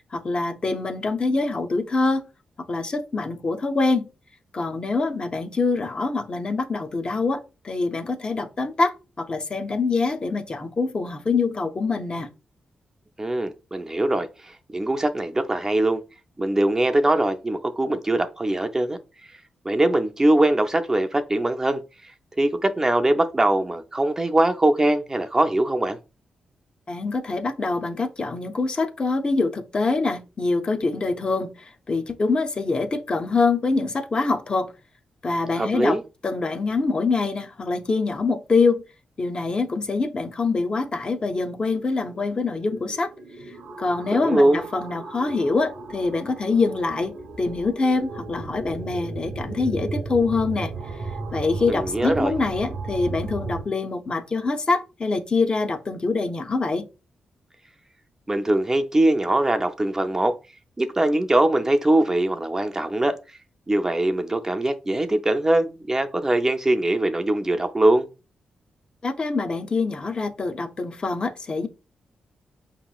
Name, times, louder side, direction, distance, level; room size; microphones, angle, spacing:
voice 1, 0.1-2.3 2.7-4.1 4.5-12.3 26.9-34.7 35.2-36.0 36.2-38.8 39.2-43.1 43.5-51.0 51.3-56.9 69.0-71.7, left 3 dB, 35° left, 0.6 m, -25 dB
voice 2, 13.2-16.0 16.4-19.0 19.6-26.0 35.6-36.0 44.1-44.6 51.7-52.3 58.3-60.3 60.8-63.4 63.7-68.1, right 1 dB, 20° right, 0.4 m, -22 dB
sound 1, 41.8-53.6, right 3 dB, 70° right, 0.7 m, -35 dB
5.2 x 2.9 x 2.4 m
cardioid pair, 90°, 3 cm